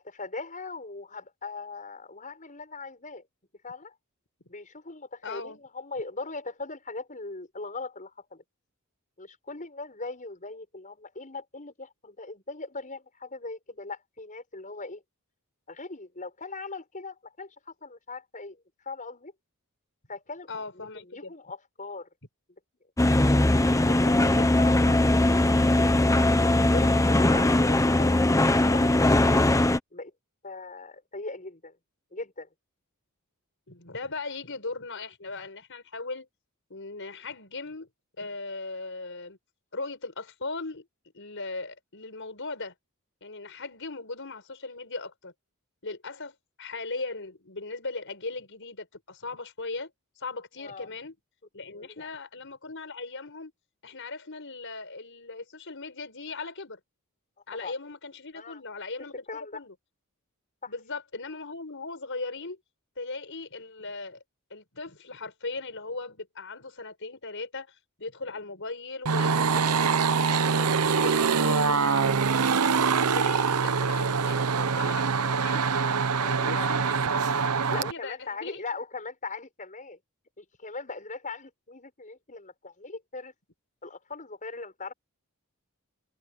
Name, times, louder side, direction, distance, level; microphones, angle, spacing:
voice 1, 0.0-3.2 3.6-3.9 4.5-8.4 9.2-15.0 15.7-18.6 18.8-19.3 20.1-20.5 20.7-22.1 23.0-25.0 25.7-28.9 29.9-30.1 30.4-31.8 32.1-32.5 50.6-50.9 51.7-52.1 57.5-57.7 58.3-58.6 59.3-59.6 60.6-60.7 71.2-71.8 73.1-73.3 74.3-74.5 74.8-75.0 76.2-76.9 77.7-80.0 80.4-83.3 83.8-84.9, left 3 dB, 35° left, 6.3 m, -40 dB
voice 2, 5.2-5.6 20.5-21.3 33.7-36.3 36.7-37.9 38.2-39.4 39.7-40.9 41.1-42.7 43.2-45.3 45.8-49.9 50.2-51.1 51.5-53.5 53.8-56.8 57.5-59.7 60.7-62.6 63.0-64.2 64.5-72.1 72.7-75.6 76.3-77.0 77.5-78.6, left 3 dB, 60° left, 5.7 m, -38 dB
sound 1, 23.0-29.8, left 1 dB, 15° left, 0.8 m, -21 dB
sound 2, 69.0-77.9, right 5 dB, 90° right, 0.8 m, -24 dB
head